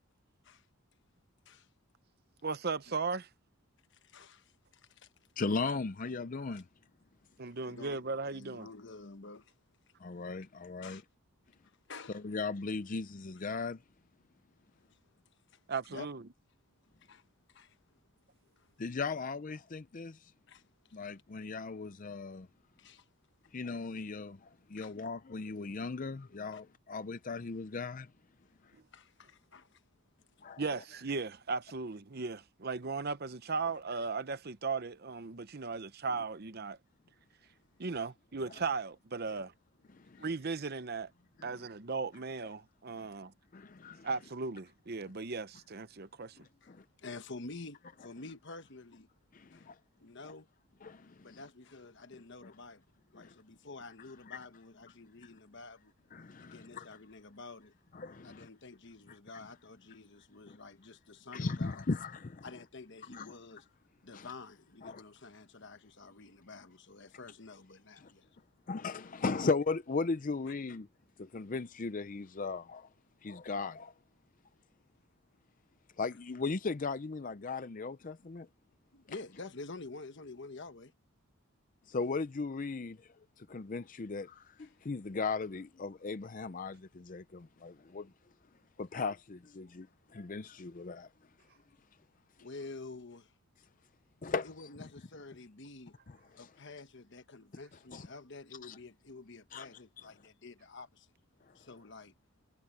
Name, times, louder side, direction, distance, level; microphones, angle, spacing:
voice 1, 2.4-3.3 7.4-8.7 15.7-16.2 30.6-36.8 37.8-39.5 40.2-41.1 41.4-43.3 44.0-46.4, right 4 dB, 45° right, 0.8 m, -37 dB
voice 2, 4.0-5.1 7.6-9.5 10.8-11.0 11.9-12.2 15.5-15.6 15.9-16.1 17.0-17.8 18.5-18.7 20.5-21.0 22.8-23.1 24.8-24.9 26.5-26.6 28.9-29.8 38.4-38.5 40.1-40.3 46.6-46.7 47.0-49.1 49.5-49.7 50.0-50.5 51.2-52.8 53.1-55.9 56.4-57.7 58.2-62.0 62.4-63.7 64.0-68.3 78.9-80.9 84.6-84.7 92.4-93.3 94.4-96.0 96.4-101.1 101.5-102.1, left 3 dB, 55° left, 1.2 m, -49 dB
voice 3, 5.4-6.7 10.0-11.0 12.1-13.8 18.8-20.3 20.9-22.5 23.5-28.1 30.4-30.7 39.9-40.2 41.4-41.5 42.9-43.0 43.5-44.1 46.7-46.8 49.3-49.8 50.8-51.4 52.4-52.5 53.2-53.3 54.3-54.4 56.1-56.9 57.9-58.5 59.1-59.2 60.5-60.6 61.3-62.4 63.1-63.3 64.1-64.3 64.8-65.0 68.0-68.1 68.7-70.9 71.2-72.9 73.2-73.9 76.0-78.5 81.9-83.0 83.4-88.1 88.8-89.9 90.1-91.1 94.2-94.7 96.1-96.5 97.9-98.1 98.6-98.8 99.5-99.7 100.0-100.1, left 4 dB, 35° left, 0.5 m, -37 dB
head